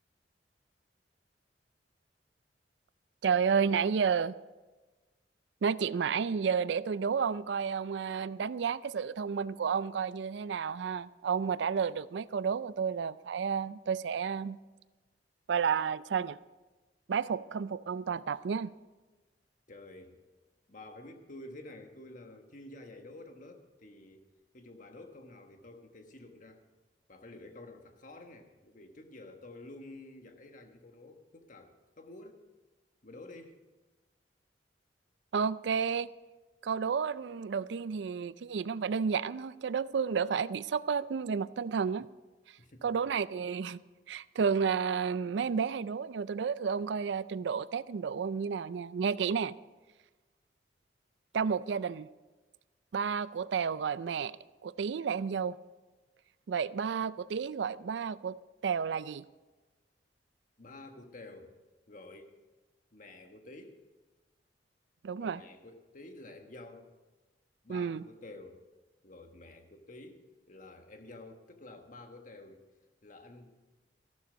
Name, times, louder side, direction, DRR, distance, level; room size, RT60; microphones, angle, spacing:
voice 1, 3.2-4.4 5.6-14.6 15.5-16.4 17.1-18.7 35.3-36.1 36.6-42.1 42.8-43.8 44.1-49.5 51.3-52.1 52.9-54.4 54.6-55.6 56.5-58.3 58.6-59.2 65.0-65.4 67.7-68.0, right 6 dB, 75° right, 18 dB, 0.4 m, -31 dB
voice 2, 19.7-20.2 20.7-24.2 24.5-26.6 27.1-32.4 33.0-33.6 42.6-43.0 60.6-61.5 61.9-62.3 62.9-63.8 65.2-66.9 67.6-68.6 69.0-70.2 70.5-72.6 73.0-73.6, left 2 dB, 45° left, 5 dB, 1.4 m, -50 dB
14.0 x 12.0 x 5.1 m, 1.2 s
head